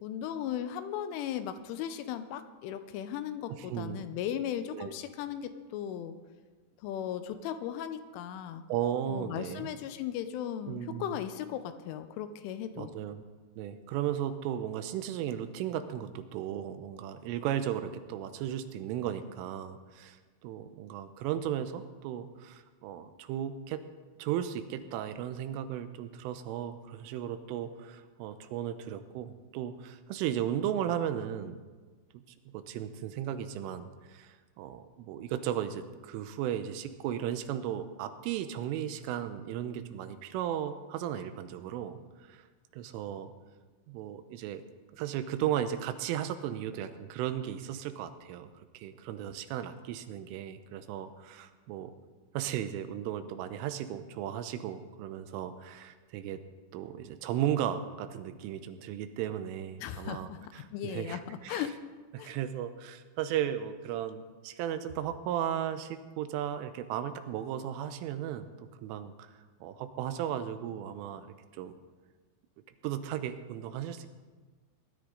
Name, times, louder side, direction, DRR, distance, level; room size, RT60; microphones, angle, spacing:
voice 1, 0.0-6.1 6.8-8.6 9.1-12.9 59.8-61.7 62.2-62.4, left 10 dB, 90° left, 10 dB, 3.3 m, -37 dB
voice 2, 3.6-4.0 4.7-5.0 8.7-9.7 10.7-11.2 12.8-13.2 13.6-20.2 20.4-23.8 24.2-31.6 32.1-32.2 32.5-42.4 42.7-43.3 43.9-44.6 45.0-51.9 52.3-56.4 56.7-60.3 60.5-61.7 62.1-69.3 69.6-71.3 71.5-71.7 72.8-74.1, right 10 dB, 85° right, 10 dB, 3.4 m, -35 dB
20.0 x 12.5 x 3.9 m, 1.4 s
omnidirectional pair, 5.7 m